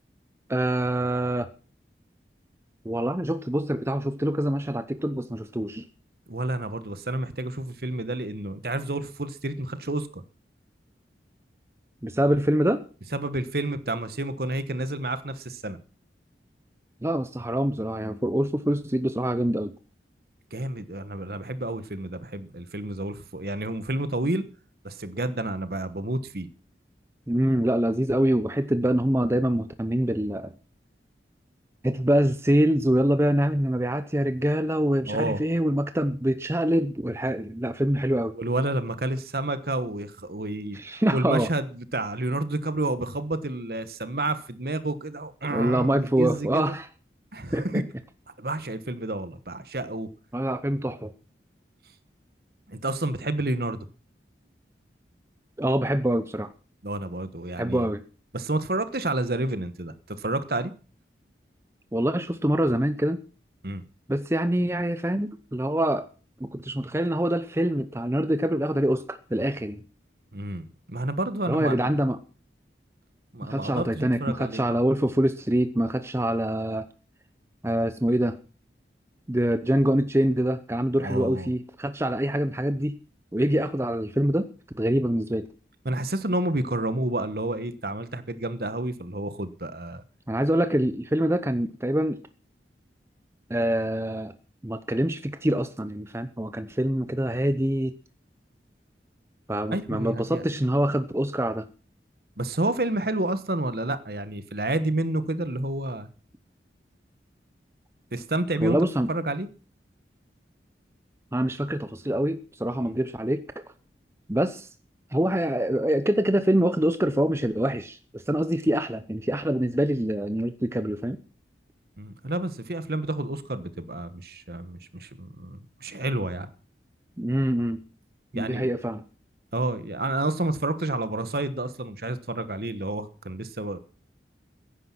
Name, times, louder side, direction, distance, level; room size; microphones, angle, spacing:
voice 1, 0.5-1.5 2.8-5.9 12.0-12.8 17.0-19.8 27.3-30.5 31.8-38.3 40.7-41.5 45.5-46.9 47.5-47.8 50.3-51.1 55.6-56.5 57.6-58.0 61.9-63.2 64.1-66.1 66.4-69.8 71.5-72.2 73.4-76.8 77.6-78.4 79.3-83.0 83.3-84.5 84.7-85.5 90.3-92.2 93.5-94.3 94.6-97.9 99.5-101.7 108.6-109.1 111.3-113.6 114.3-114.7 115.1-121.2 127.2-127.8 128.3-129.0, right 1 dB, 15° right, 0.7 m, -25 dB
voice 2, 6.3-10.2 13.1-15.8 20.5-24.4 24.8-26.5 35.1-35.4 38.3-40.8 41.1-46.7 47.3-47.8 48.4-50.1 52.7-53.9 56.8-57.9 58.3-60.7 63.6-63.8 70.3-71.9 73.3-74.7 81.0-81.5 85.8-90.0 99.7-100.4 102.4-106.1 108.1-108.8 109.1-109.5 122.0-126.5 128.3-128.7 129.5-133.8, right 2 dB, 55° right, 1.3 m, -30 dB
15.5 x 10.0 x 6.1 m
head